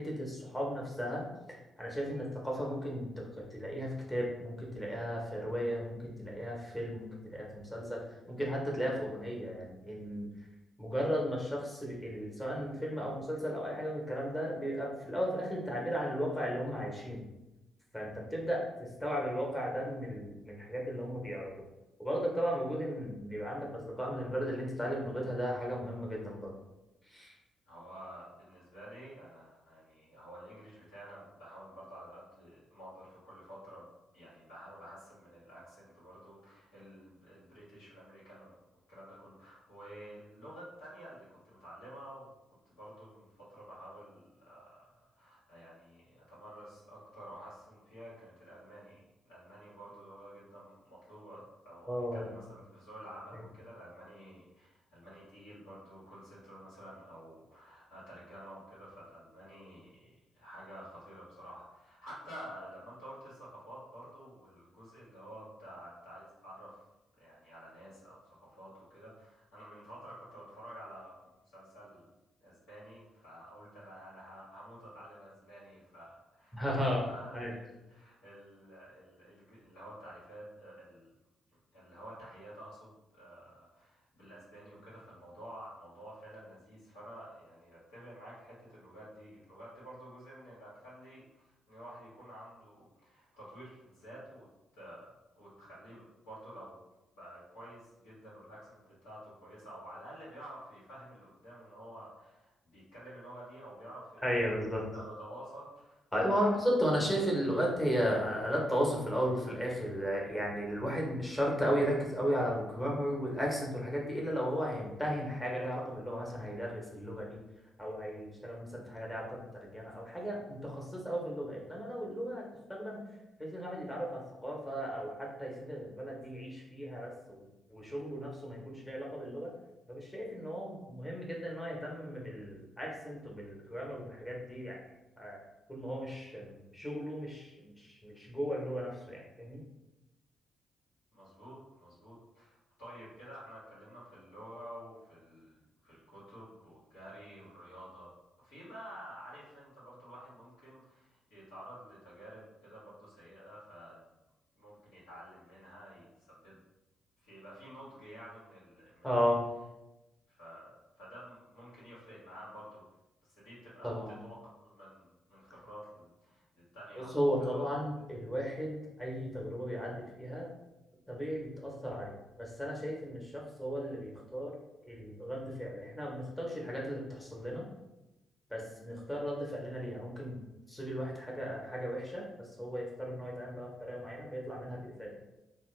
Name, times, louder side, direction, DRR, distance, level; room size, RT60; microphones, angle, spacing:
voice 1, 0.0-10.3 10.8-17.2 17.9-21.6 22.0-26.5 27.1-27.3 51.9-52.3 53.3-53.4 76.5-77.1 77.3-77.5 104.2-104.9 106.1-117.4 117.8-122.4 122.7-123.0 123.4-129.5 129.9-134.8 135.2-135.4 135.7-139.6 159.0-159.4 163.8-164.2 167.0-170.5 171.1-172.1 172.4-174.5 174.9-177.7 178.5-180.4 180.7-182.2 182.6-185.1, equal, 10° left, -2 dB, 1.1 m, -35 dB
voice 2, 27.7-33.9 34.1-38.6 38.9-42.4 42.6-66.8 67.2-72.1 72.4-76.8 77.1-81.1 81.7-94.5 94.7-96.8 97.1-104.2 104.9-106.7 107.2-107.4 141.1-148.1 148.4-154.2 154.5-156.6 157.2-159.1 160.3-160.7 160.9-162.8 163.2-164.4 164.6-167.7, equal, 85° left, -8 dB, 1.3 m, -51 dB
2.7 x 2.4 x 3.3 m, 0.98 s
hypercardioid pair, 50°, 0 cm